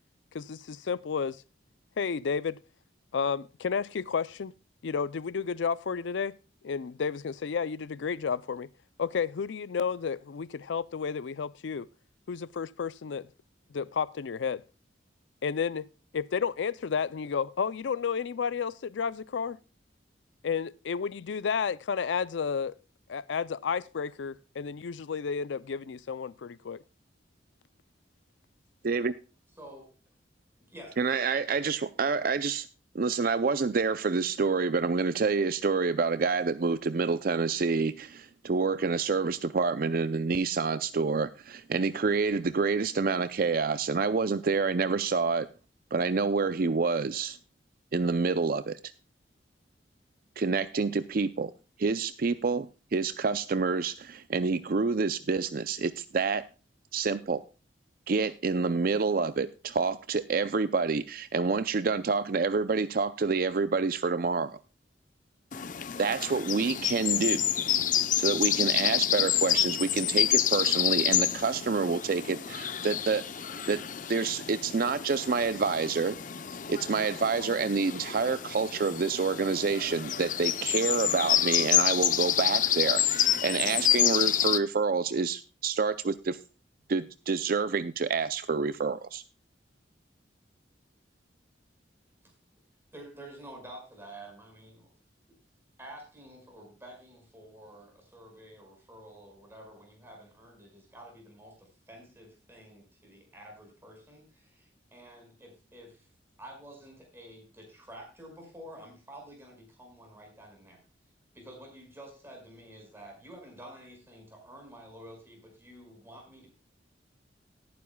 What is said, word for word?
Because it's as simple as, hey, David, um, can I ask you a question? You know, did we do a good job for you today? And David's going to say, yeah, you did a great job for me. Okay, who do you know that we could help the way that we helped you? Who's the first person that, that popped in your head? And then if they don't answer that, then you go, oh, you don't know anybody else that drives a car? And, and when you do that, it kind of adds a adds an icebreaker, and then usually they end up giving you someone pretty quick. David? So, yeah. And I, I, I just, I, I just, listen, I wasn't there for this story, but I'm going to tell you a story about a guy that moved to Middle Tennessee to work in a service department in a Nissan store, and he created the greatest amount of chaos. And I wasn't there. I never saw it, but I know where he was in the middle of it, connecting to people, his people, his customers, and he grew this business. It's that simple. Get in the middle of it. Talk to everybody. And once you're done talking to everybody, talk to the everybody's for tomorrow. That's what we can do so that we can ask better questions. We can take it personally, and the customer will take it that the that there's it's not just my advisor. It's my advisor and the entire culture of this organization that they care about me, and I will go back there. And asking for referrals is starts with the, the deserving to ask for referrals. There, there's no doubt for that. I mean, asking or begging for a survey or referral or whatever when you haven't earned it has got to be the most offensive thing to the average person. And if if I wasn't a detractor before, I'm probably going to become one right then and there. Because what you just said to me is that you haven't done anything to earn my loyalty, but you want me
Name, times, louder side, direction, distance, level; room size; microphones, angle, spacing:
voice 1, 0.3-1.4 2.0-2.6 3.1-4.5 4.8-6.4 6.6-8.7 9.0-11.9 12.3-13.3 13.7-14.6 15.4-15.9 16.1-19.6 20.4-22.7 23.1-26.8, left 6 dB, 80° left, 0.4 m, -31 dB
voice 2, 29.6-29.9 30.6-31.1 92.9-94.9 95.8-106.1 106.4-110.8 111.3-116.5, right 1 dB, 15° right, 5.3 m, -49 dB
voice 3, 31.0-32.7 32.9-45.5 45.9-47.4 47.9-48.8 50.4-51.5 51.8-56.4 56.9-57.4 58.1-64.6 66.0-67.4 68.2-73.2 73.7-73.8 74.1-76.2 76.7-86.4 86.9-89.2, right 4 dB, 50° right, 0.5 m, -28 dB
sound 1, 65.5-84.6, left 10 dB, 45° left, 0.7 m, -28 dB
18.0 x 9.5 x 2.3 m
head